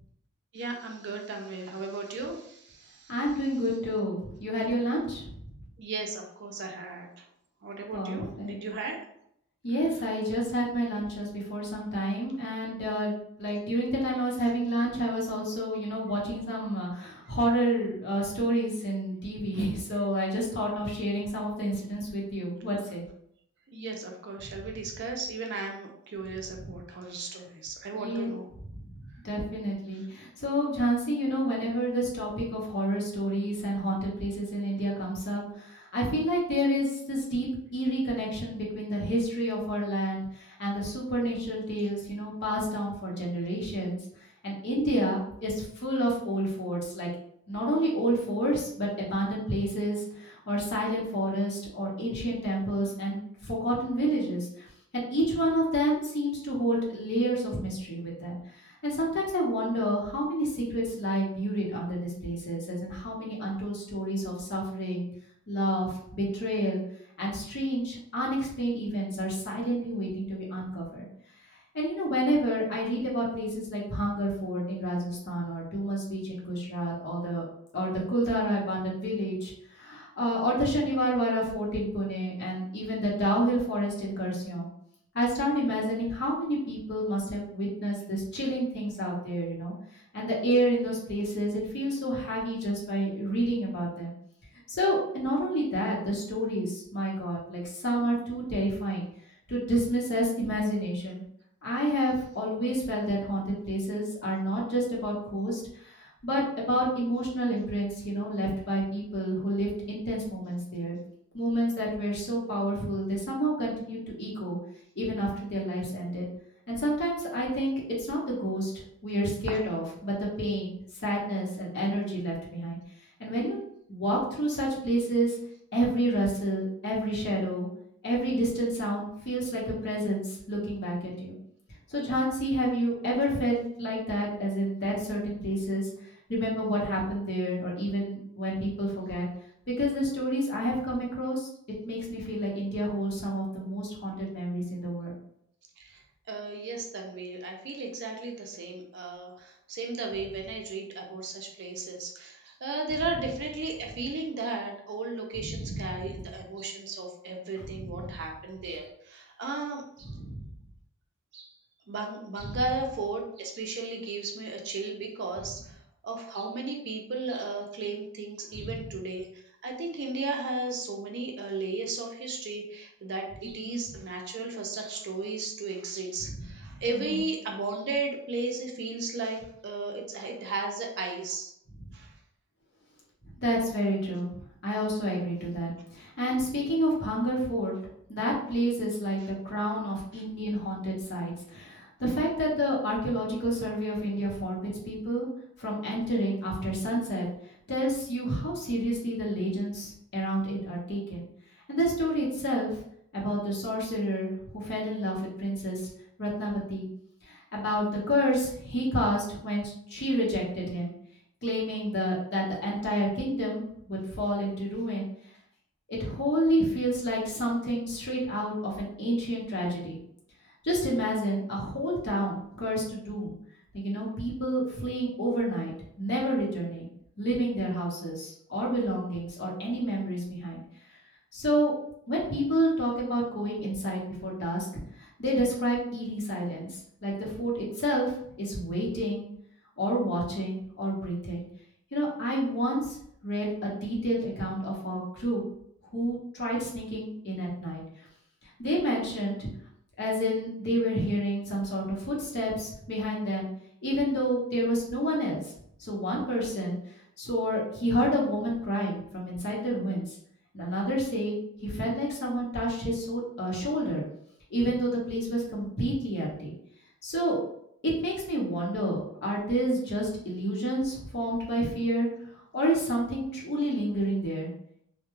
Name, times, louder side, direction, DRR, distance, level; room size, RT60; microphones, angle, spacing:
voice 1, 0.5-3.1 5.8-7.2 7.6-9.0 23.7-28.5 145.8-146.0 146.3-160.1 161.3-161.5 161.9-165.8 166.0-169.3 169.6-181.5 181.9-182.1, right 3 dB, 55° right, 2 dB, 0.4 m, -35 dB
voice 2, 3.1-5.3 7.9-8.6 9.6-23.0 26.5-26.8 27.9-28.3 28.6-28.7 29.2-44.0 44.4-47.1 47.5-54.7 54.9-58.4 58.6-65.1 65.5-66.8 67.2-71.1 71.7-77.5 77.7-84.7 85.1-89.7 90.1-94.1 94.7-99.1 99.5-101.2 101.6-111.0 111.3-114.6 115.0-116.3 116.7-118.7 119.0-122.8 123.2-123.6 123.9-125.4 125.7-127.7 128.0-131.4 131.9-135.9 136.3-139.3 139.7-141.5 141.8-145.1 153.1-153.2 155.3-156.2 157.6-158.1 160.0-160.5 162.4-162.8 165.4-165.5 168.5-168.9 173.4-173.9 176.2-176.5 176.9-177.2 181.7-181.8 183.4-187.7 188.1-194.6 194.8-195.3 195.6-197.3 197.7-201.3 201.7-202.8 203.1-205.8 206.2-206.9 207.2-210.9 211.4-215.1 215.9-220.0 220.6-223.4 223.7-225.7 226.0-226.9 227.2-230.6 231.3-231.7 232.1-234.7 235.0-239.3 239.8-241.4 241.9-243.0 243.2-245.4 245.9-247.8 248.4-249.5 250.0-253.5 253.8-255.5 255.8-260.2 260.5-261.3 261.6-264.0 264.5-266.5 267.0-267.4 267.8-272.1 272.5-274.5, equal, 50° left, -4 dB, 0.8 m, -29 dB
2.2 x 2.1 x 3.0 m, 0.70 s
head